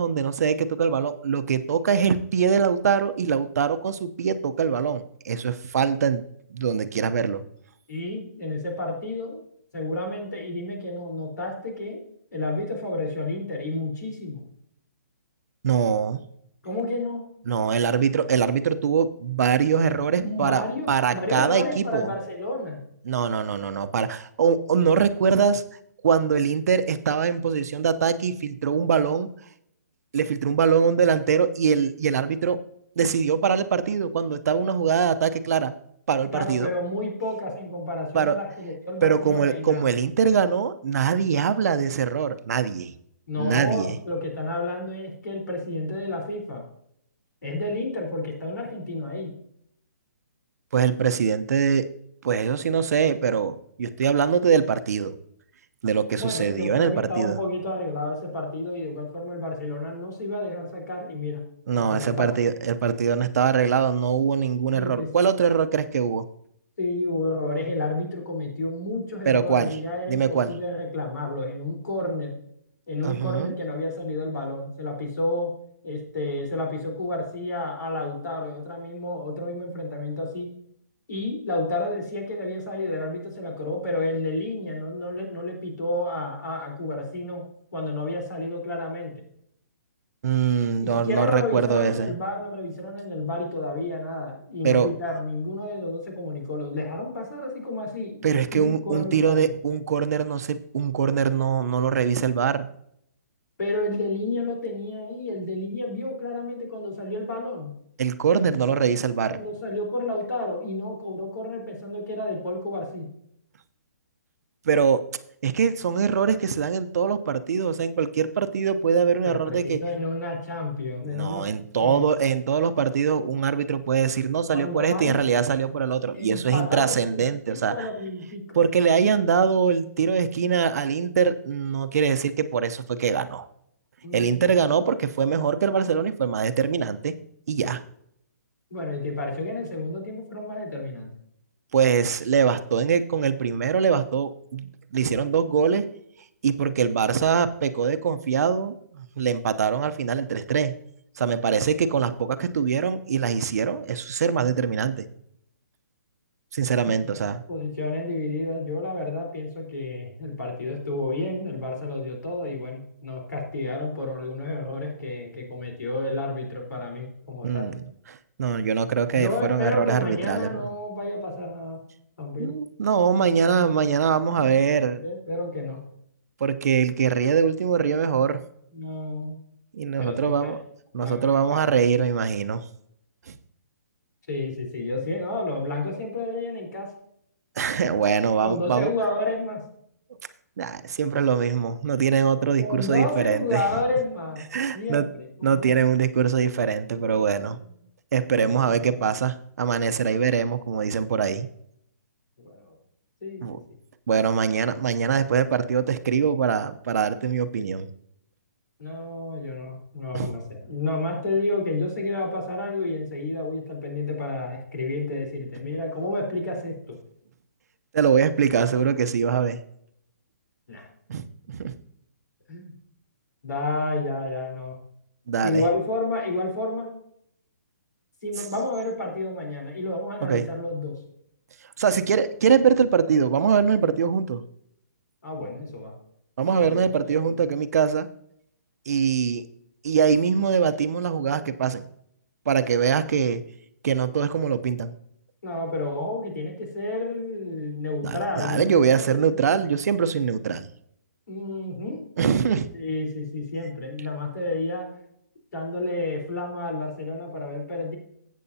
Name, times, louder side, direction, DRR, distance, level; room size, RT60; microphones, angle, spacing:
voice 1, 0.0-6.2 6.5-7.4 15.6-16.2 17.5-20.6 20.9-22.1 23.0-25.6 26.0-29.3 30.1-32.6 33.0-35.7 36.1-36.7 38.1-38.4 39.0-42.9 43.4-44.0 50.7-51.9 52.2-55.1 55.8-57.4 61.7-66.3 69.3-69.7 70.1-70.5 73.0-73.5 90.2-92.1 94.6-94.9 98.2-102.7 108.0-109.4 114.6-115.0 115.4-119.8 121.1-127.9 128.5-133.5 134.1-137.1 137.5-137.8 141.7-145.8 146.4-150.7 151.2-155.1 156.5-157.4 167.4-167.8 168.1-170.6 172.4-175.0 176.4-178.4 179.7-180.6 180.9-182.6 183.3-183.4 187.6-188.9 190.6-193.6 194.5-195.1 195.4-197.6 198.1-201.5 203.4-203.6 204.1-207.9 210.1-210.3 217.9-219.6 221.1-221.7 225.3-225.6 230.2-230.4 231.8-234.4 236.4-238.1 238.9-239.4 239.8-241.8 242.5-243.4 243.8-244.9 248.0-250.7 252.2-252.7, right 7 dB, 60° right, 12 dB, 0.8 m, -23 dB
voice 2, 7.9-9.4 9.7-12.0 12.3-14.4 16.6-17.2 20.2-22.8 36.3-39.9 43.3-46.6 47.4-49.3 56.2-61.4 61.7-62.3 64.7-65.1 66.8-72.3 72.9-75.5 75.8-80.5 81.1-87.4 87.7-89.1 90.8-98.2 98.5-99.4 103.6-107.7 109.3-113.0 119.2-121.4 121.8-122.1 124.5-125.2 126.1-127.2 127.5-128.4 134.0-134.6 138.7-141.1 157.0-167.7 169.1-171.8 172.2-172.5 174.9-175.8 178.7-179.3 180.0-180.5 180.9-181.6 184.3-186.9 188.4-189.6 192.6-194.5 194.7-195.7 196.9-197.6 198.3-199.1 202.4-202.8 203.2-203.6 208.8-216.8 220.7-220.9 222.5-222.7 223.4-224.8 225.4-226.9 228.2-230.9 233.8-233.9 235.2-235.9 236.5-237.4 245.4-249.4 251.3-252.0 252.7-254.9 255.5-258.0, left 2 dB, 80° left, 1 dB, 4.2 m, -30 dB
13.5 x 8.4 x 2.8 m, 0.70 s
hypercardioid pair, 155°, 10 cm